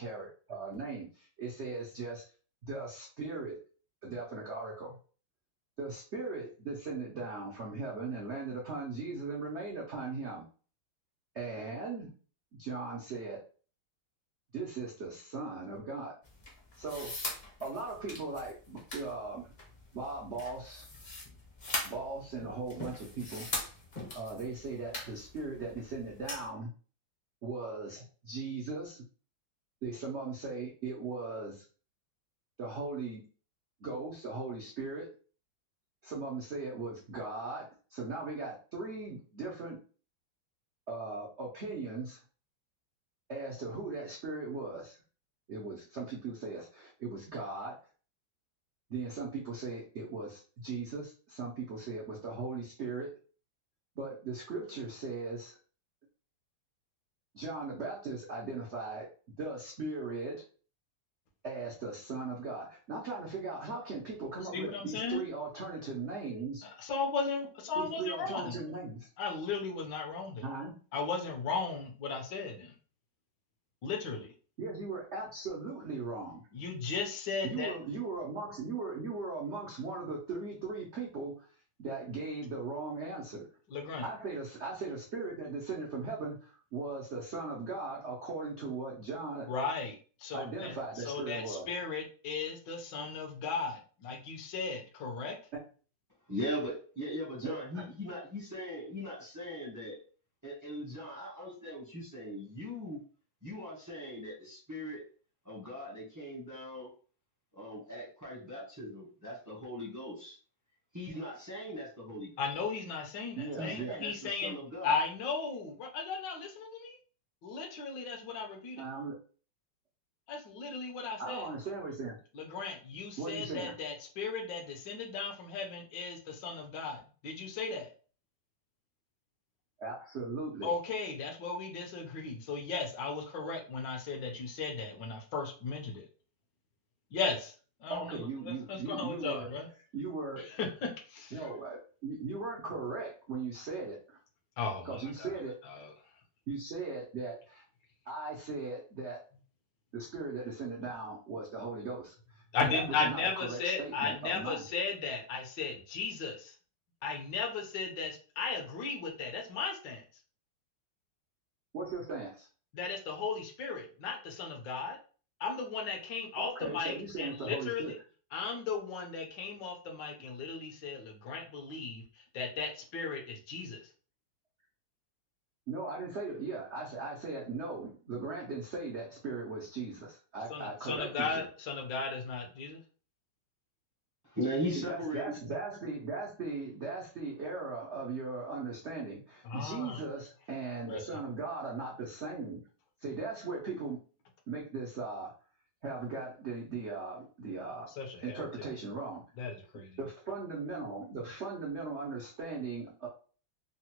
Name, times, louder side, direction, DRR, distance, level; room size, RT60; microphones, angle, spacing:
voice 1, 0.0-2.2 2.7-3.6 4.0-5.0 5.8-10.5 11.3-12.1 12.6-13.4 14.5-16.1 16.8-17.1 17.6-19.5 19.9-20.9 21.8-23.5 24.1-26.7 27.4-29.0 29.8-31.6 32.6-33.2 33.8-35.1 36.0-39.8 40.9-42.2 43.3-45.0 45.5-47.8 48.9-53.1 54.0-55.6 57.3-59.1 59.4-60.4 61.4-66.6 67.8-69.1 70.4-70.7 74.6-76.4 77.4-81.5 81.8-83.5 84.0-89.5 90.3-91.7 95.5-95.6 97.4-97.8 113.4-114.0 118.8-119.2 121.2-122.2 123.2-123.7 129.8-130.7 137.9-139.5 139.9-140.4 141.3-144.2 144.8-145.6 146.5-147.6 148.1-149.2 149.9-154.6 161.7-162.5 166.4-167.9 175.7-181.5 184.8-192.6 193.0-194.0 194.5-195.3 195.8-197.9 198.2-199.2 200.0-203.1, right 3 dB, 80° right, -2 dB, 0.6 m, -38 dB
sound 1, 16.2-26.5, left 2 dB, 40° left, 0.6 m, -42 dB
voice 2, 64.5-65.3 66.6-68.6 69.2-70.4 70.9-72.7 73.8-74.3 76.5-77.7 83.7-84.0 89.5-95.3 112.4-114.5 114.8-117.0 117.4-118.8 120.3-121.5 122.3-127.9 130.6-136.1 137.1-137.5 137.8-139.7 140.4-141.5 144.6-145.3 145.6-145.9 152.5-156.5 157.0-160.0 162.7-165.0 165.4-168.0 168.3-173.9 180.5-182.8 189.4-190.0 190.9-191.0 198.0-198.5 199.4-200.0, left 4 dB, 70° left, 2 dB, 1.4 m, -36 dB
voice 3, 96.3-100.0 100.4-103.0 103.4-105.0 105.4-106.9 107.5-110.4 110.9-112.3 113.6-115.0 184.2-185.3, equal, 20° right, -4 dB, 0.5 m, -39 dB
3.8 x 2.1 x 2.9 m, 0.38 s
omnidirectional pair, 2.1 m